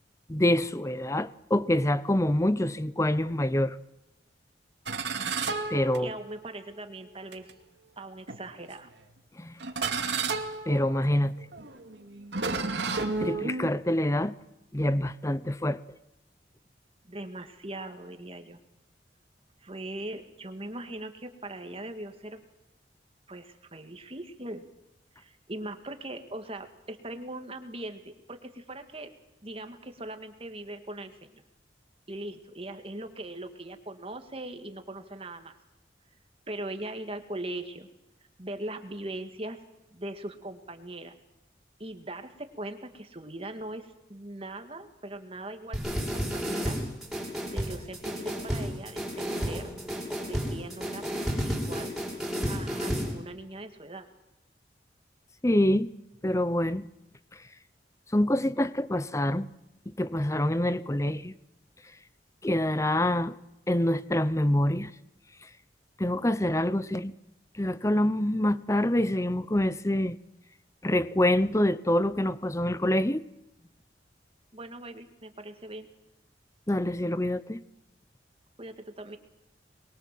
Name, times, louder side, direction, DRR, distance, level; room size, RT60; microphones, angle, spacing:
voice 1, 0.3-3.8 5.7-6.1 9.4-9.6 10.7-11.3 13.2-14.3 14.7-15.8 55.4-55.9 56.2-56.9 57.3-57.4 58.1-59.5 60.0-61.3 62.4-63.3 63.7-64.9 66.0-67.1 67.5-70.2 70.8-73.2 76.7-77.6, left 1 dB, 15° left, 15 dB, 0.8 m, -26 dB
sound 1, 4.8-6.5 7.3-7.5 8.3-8.8 9.6-13.7, right 4 dB, 70° right, 2.3 m, -32 dB
voice 2, 6.0-7.5 8.0-8.9 17.0-18.6 19.6-22.4 23.3-24.6 25.2-29.1 29.4-31.4 32.1-35.6 36.5-37.9 38.4-39.6 39.9-41.1 41.8-46.8 47.5-49.7 50.3-51.0 51.4-52.0 52.5-54.1 74.5-75.9 78.6-79.2, right 1 dB, 30° right, 7 dB, 2.0 m, -40 dB
sound 2, 45.7-53.1, equal, ahead, 6.2 m, -32 dB
24.0 x 22.0 x 7.7 m, 0.92 s
head